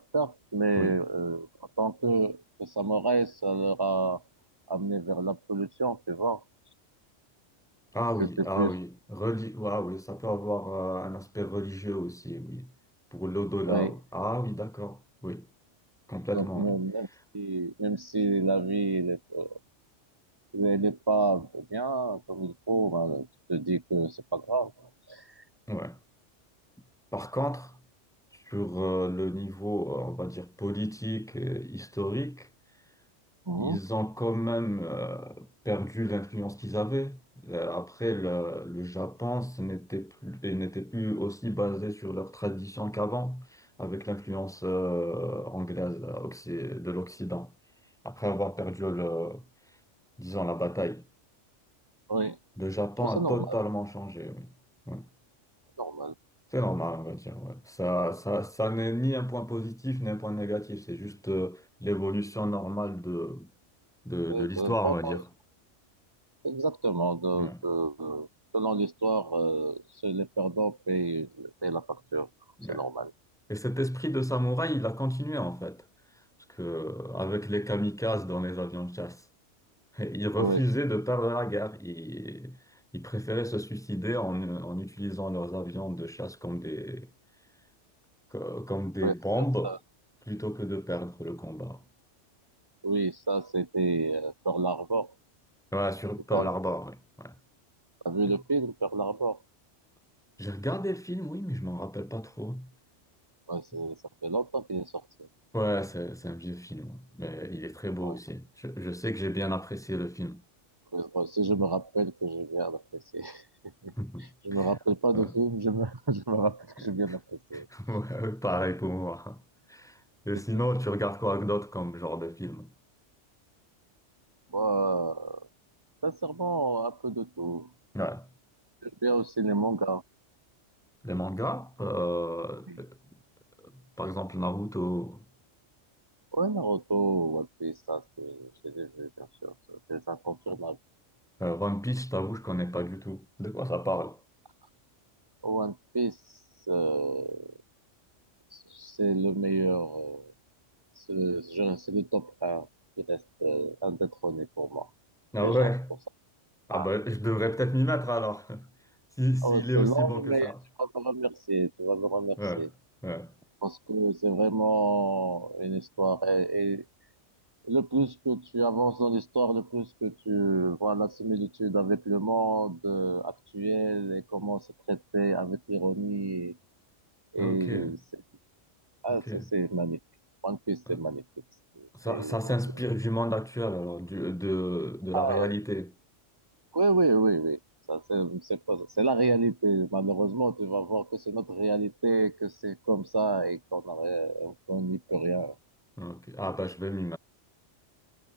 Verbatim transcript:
certes, mais Oui. heu, en tant que que samouraï, ça leur a amené vers l'absolution, tu vois? Ah oui, C'était ah plus oui. Reli- ah oui, ça peut avoir euh, un aspect religieux aussi, oui. Pour l'au-delà. oui, Ah oui, d'accord. Oui, donc complètement, oui. même même si même si la vie elle est, heu, elle est pas bien comme il faut, ben, tu te dis que c'est pas grave. Ouais. Par contre, sur euh, le niveau, euh, on va dire, politique et historique, Mmh. ils ont quand même euh, perdu l'influence qu'ils avaient. Euh, après, le, le Japon, ce n'était plus, et n'était plus aussi basé sur leur tradition qu'avant, avec l'influence euh, anglaise euh, occi- de l'Occident. Après avoir perdu le, disons, la bataille, Oui, le mais Japon a c'est normal, totalement changé. Oui. Oui. normal. C'est normal, on va dire. Ouais. Ça, ça, ça n'est ni un point positif ni un point négatif. C'est juste euh, l'évolution normale de, de, de De de l'histoire, on va dire. exactement, de Ouais. de selon l'histoire, heu, seuls les perdants payent payent la facture, c'est Ouais. normal. Et cet esprit de samouraï, il a continué en fait. Parce que avec les kamikazes dans les avions de chasse, il Oui, refusait de perdre la guerre. Il, il préférait se suicider en, en utilisant leurs avions de chasse comme des, co- comme des oui, ça bombes ça plutôt que de perdre le combat. oui, ça c'était, heu, Pearl Harbor. Ouais, sur Tu Pearl Harbor, oui. Ouais. as vu le film Pearl Harbor? J'ai regardé le film, oui, mais je m'en rappelle pas trop. Ouais, c'est ça fait longtemps qu'il est sorti. Ouais, c'est c'est un vieux film, ouais. Mais il est très beau aussi. Ouais, Je, je sais que j'ai bien apprécié le film. moi aussi je me rappelle que j'ai bien apprécié. Je me rappelle pas du Ouais, film, je me je me rappelle que j'ai bien apprécié. ouais, pareil pour moi. Et sinon, tu regardes quoi d'autre comme genre de film? Moi, sincèrement, un peu de tout. Ouais. J'aime bien aussi les mangas. Les mangas, euh, par exemple Naruto. Ouais, Naruto, One Piece, ça, c'est, je les ai vus, bien sûr. C'est des incontournables. Euh, One Piece, je t'avoue, je connais pas du tout. De quoi ça parle? One Piece, euh, c'est le meilleur, euh, c'est le, je dirais, c'est le top un qui reste euh, indétrôné pour moi. Ah Déjà, ouais. pour ça. Ah bah, je devrais peut-être m'y mettre alors. Si, Oh, s'il est c'est aussi long, bon que mais ça. tu vas me remercier, tu vas me Ouais. remercier. Ouais. Parce que c'est vraiment une histoire. Et, et le plus que tu avances dans l'histoire, le plus que tu vois la similitude avec le monde euh, actuel et comment c'est traité avec l'ironie. Ok. Et c'est ah, c'est Ok. c'est magnifique. One Piece, c'est magnifique. Ça, ça C'est- s'inspire du monde actuel, alors, du- de, de la Ah, réalité. oui, oui, oui, oui. Ça, c'est c'est pas, c'est la réalité. Malheureusement, tu vas voir que c'est notre réalité, que c'est comme ça et qu'on n'a rien- qu'on n'y peut rien. Ok. Ah bah, je vais m'y mettre.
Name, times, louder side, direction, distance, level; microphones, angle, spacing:
voice 1, 0.0-1.5 1.8-4.2 4.7-6.4 8.2-8.7 13.7-13.9 16.3-17.1 17.3-19.6 20.5-25.4 33.5-33.8 52.1-52.4 53.0-53.5 55.8-56.1 64.3-65.2 66.4-68.3 68.5-72.3 72.7-73.1 80.4-80.6 89.0-89.8 92.8-95.1 96.3-96.5 98.0-99.4 103.5-104.9 108.0-108.2 110.9-113.5 113.8-113.9 114.2-117.7 124.5-125.5 126.0-127.7 128.8-130.0 132.7-132.8 136.3-140.8 145.4-147.5 148.5-150.3 150.9-152.7 153.0-154.9 155.4-155.7 156.7-156.9 159.4-160.5 160.8-162.7 163.6-166.8 167.6-176.6 177.3-178.0 179.0-180.0 180.4-181.2 181.8-182.4 185.1-185.5 186.7-187.6 187.9-195.5, right 3 dB, 20° right, 1.4 m, -29 dB
voice 2, 7.9-12.7 13.1-15.5 16.1-16.8 25.7-26.0 27.1-27.7 28.5-32.5 33.6-47.5 48.0-49.5 50.2-51.0 52.6-54.5 54.9-55.1 56.5-63.5 64.1-65.3 67.4-67.6 72.6-72.8 73.5-75.8 76.5-79.2 79.9-82.6 82.9-87.1 88.3-89.8 90.3-91.8 95.7-97.3 98.3-98.4 100.4-102.7 105.5-110.4 114.0-114.7 115.1-115.3 117.1-117.2 117.5-119.4 119.7-120.0 120.3-122.7 127.9-128.3 131.0-133.0 133.6-133.7 134.0-135.2 141.4-144.2 155.3-155.9 156.7-158.7 159.2-160.6 162.4-162.7 163.0-163.3 177.4-178.0 179.3-179.4 180.9-181.0 181.9-185.9 196.0-197.2, equal, 5° left, 3.8 m, -32 dB
omnidirectional pair, 1.2 m